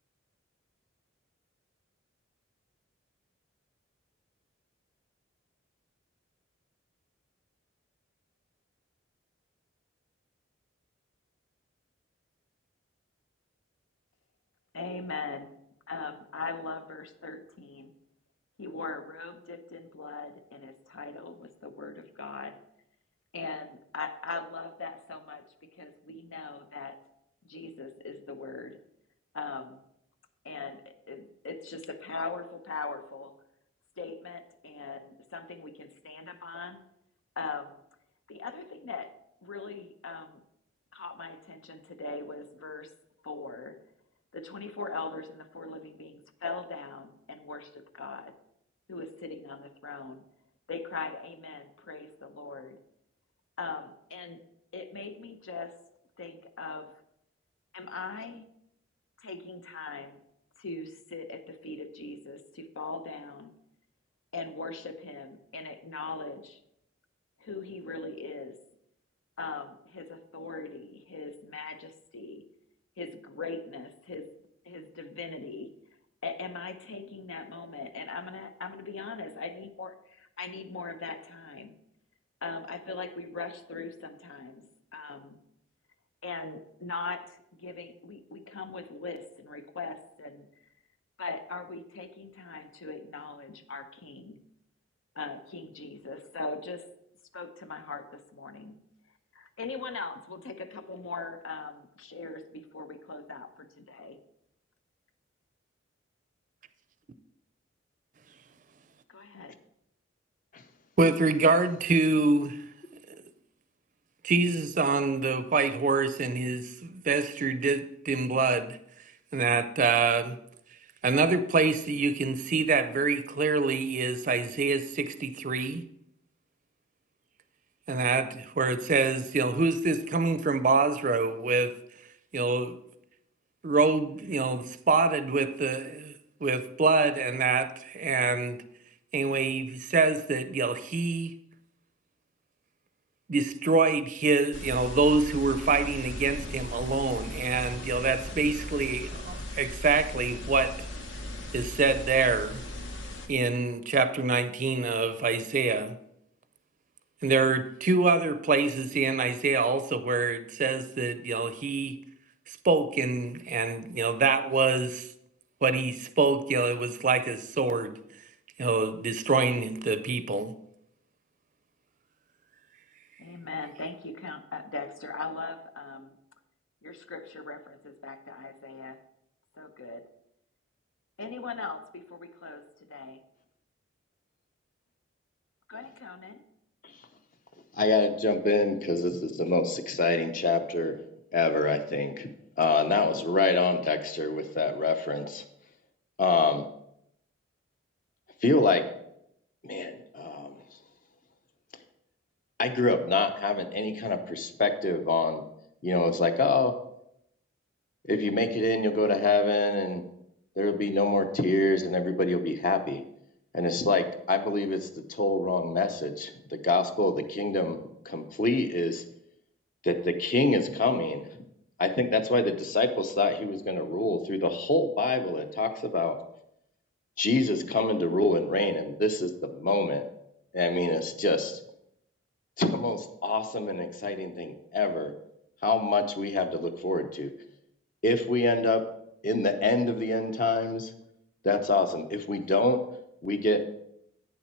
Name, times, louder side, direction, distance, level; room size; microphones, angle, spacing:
voice 1, 14.7-15.5 15.9-17.9 18.6-22.6 23.3-25.4 25.8-27.0 27.5-28.8 29.3-29.8 30.4-30.8 31.1-33.3 34.0-36.8 37.4-37.8 38.3-40.4 40.9-42.9 43.2-43.8 44.3-48.3 48.9-50.2 50.7-52.8 53.6-54.4 54.7-55.8 56.2-56.9 57.7-58.5 59.2-60.2 60.6-63.5 64.3-66.6 67.4-68.6 69.4-72.4 73.0-74.3 74.6-75.7 76.2-81.8 82.4-85.4 86.2-90.5 91.2-94.4 95.1-96.9 97.3-98.8 99.3-104.2 109.1-109.6 173.2-176.2 176.8-179.0 179.5-180.1 181.2-183.2 185.7-186.4, left 4 dB, 90° left, 0.8 m, -40 dB
voice 2, 111.0-112.6 114.2-118.8 119.3-120.4 121.0-125.8 127.9-131.7 132.3-132.8 133.6-136.1 136.4-138.6 139.1-141.3 143.3-150.7 151.5-152.6 153.3-155.9 157.2-161.9 162.5-165.1 165.6-168.0 168.6-170.5, right 4 dB, 40° right, 0.4 m, -26 dB
sound 1, 144.5-153.3, left 1 dB, 70° left, 1.1 m, -38 dB
voice 3, 187.7-190.9 191.3-192.3 192.6-195.4 196.2-196.6 198.4-198.8 199.6-200.6 202.6-205.4 205.8-206.7 208.1-210.0 210.6-213.0 213.5-217.8 218.0-219.0 219.8-221.3 221.8-226.2 227.2-230.0 230.5-231.6 232.6-235.1 235.6-237.3 238.0-238.8 239.2-240.9 241.4-242.8 243.2-243.6, left 2 dB, 40° left, 0.7 m, -26 dB
8.9 x 7.1 x 4.4 m
head